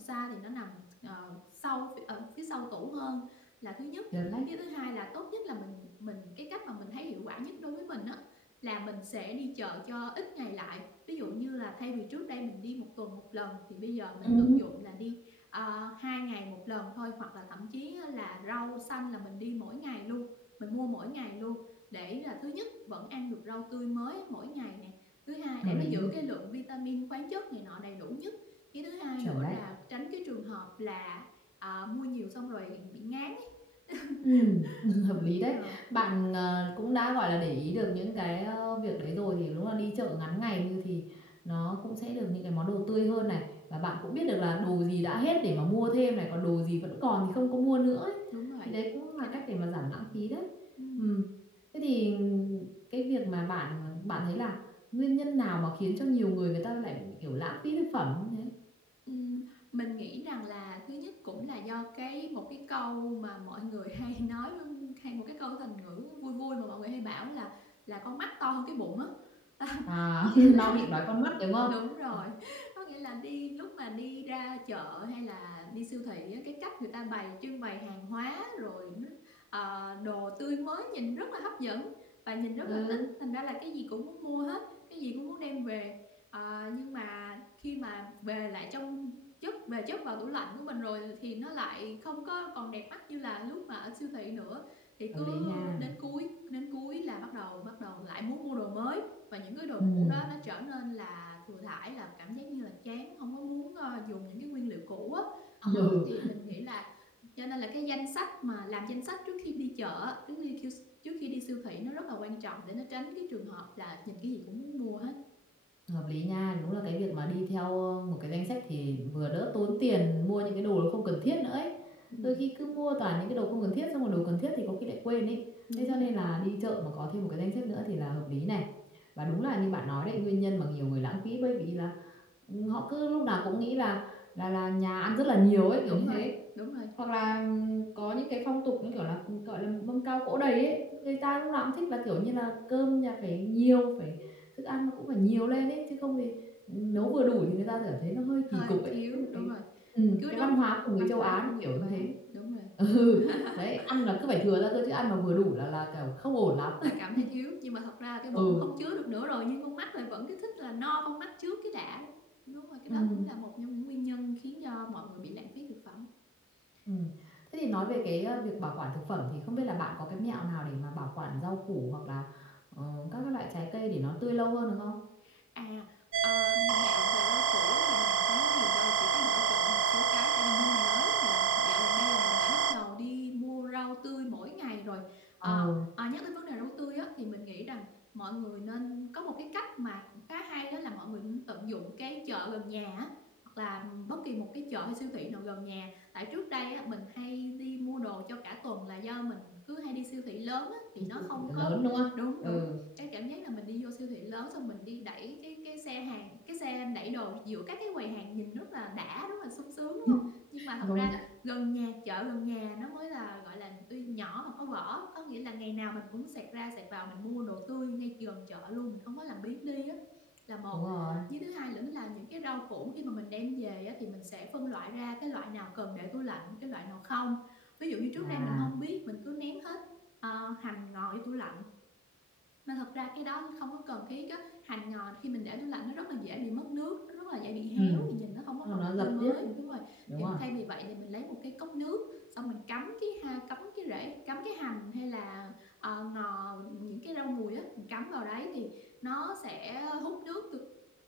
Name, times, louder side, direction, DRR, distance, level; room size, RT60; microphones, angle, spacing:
voice 1, 0.0-4.0 4.5-8.2 8.6-10.8 11.1-20.3 20.6-21.6 21.9-24.9 25.3-28.3 28.7-31.3 31.6-33.5 33.9-34.8 35.1-35.8 48.3-48.7 49.2-49.5 50.8-51.1 59.1-69.1 69.6-70.9 71.7-81.9 82.3-84.6 84.9-85.9 86.3-99.0 99.3-105.5 105.7-107.0 107.4-115.2 122.1-122.4 125.7-126.1 135.9-136.2 136.6-136.9 144.2-144.3 148.5-149.9 150.2-150.5 151.0-152.7 153.1-154.1 156.8-162.1 162.5-166.1 175.2-176.0 176.2-185.7 186.0-187.9 188.1-190.0 190.3-193.1 193.6-201.8 202.2-202.6 203.0-210.2 210.5-211.1 211.4-220.0 220.5-220.8 221.1-229.8 230.2-231.7 232.7-242.0 242.4-250.6, left 2 dB, 60° left, 3 dB, 1.6 m, -39 dB
voice 2, 4.1-4.5 14.2-14.6 25.6-26.1 29.2-29.6 34.2-43.4 43.7-48.2 48.6-50.4 51.0-51.2 51.7-54.5 54.9-58.5 69.9-71.7 82.7-83.1 95.1-95.9 99.8-100.2 105.6-106.3 106.7-106.8 115.9-121.7 122.2-125.4 125.8-128.6 129.2-132.2 132.5-136.3 137.0-146.3 146.7-149.5 149.9-152.1 152.8-153.2 153.6-157.3 158.3-158.7 162.9-163.3 166.9-175.0 185.4-185.9 201.1-202.1 202.4-202.8 210.1-210.2 210.6-211.1 220.7-221.3 228.2-228.7 237.8-238.1 238.6-239.5 240.1-240.4, equal, 25° left, -1 dB, 1.9 m, -31 dB
sound 1, 176.1-182.7, right 7 dB, 70° right, 0.6 m, -28 dB
20.0 x 8.0 x 2.8 m, 0.95 s
head